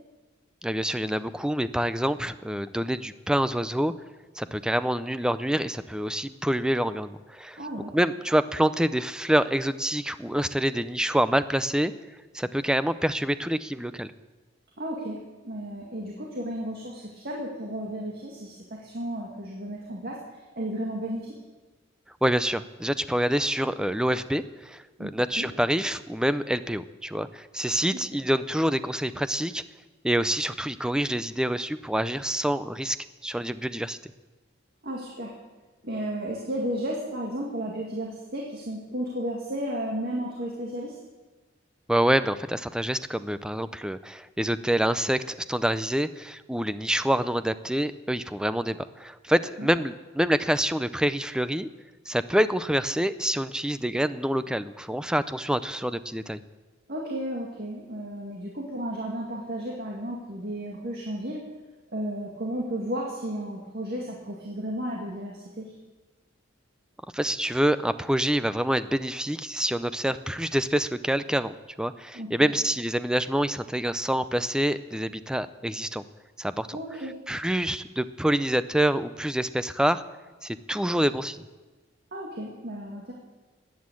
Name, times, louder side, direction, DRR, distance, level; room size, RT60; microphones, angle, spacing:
voice 1, 0.6-3.9 4.4-7.6 7.9-11.9 12.3-14.1 22.2-29.6 30.0-33.0 33.2-34.0 41.9-51.7 52.1-56.4 67.1-76.0 76.4-76.7 77.3-80.0 80.4-81.5, right 1 dB, 5° right, 13 dB, 0.5 m, -26 dB
voice 2, 7.6-7.9 14.8-15.2 15.4-20.2 20.6-21.3 25.0-25.5 34.8-35.3 35.8-41.0 49.6-49.7 56.9-61.4 61.9-65.7 72.1-72.5 76.7-77.1 82.1-83.1, equal, 55° right, -2 dB, 2.1 m, -33 dB
14.0 x 9.5 x 8.4 m, 1.3 s
head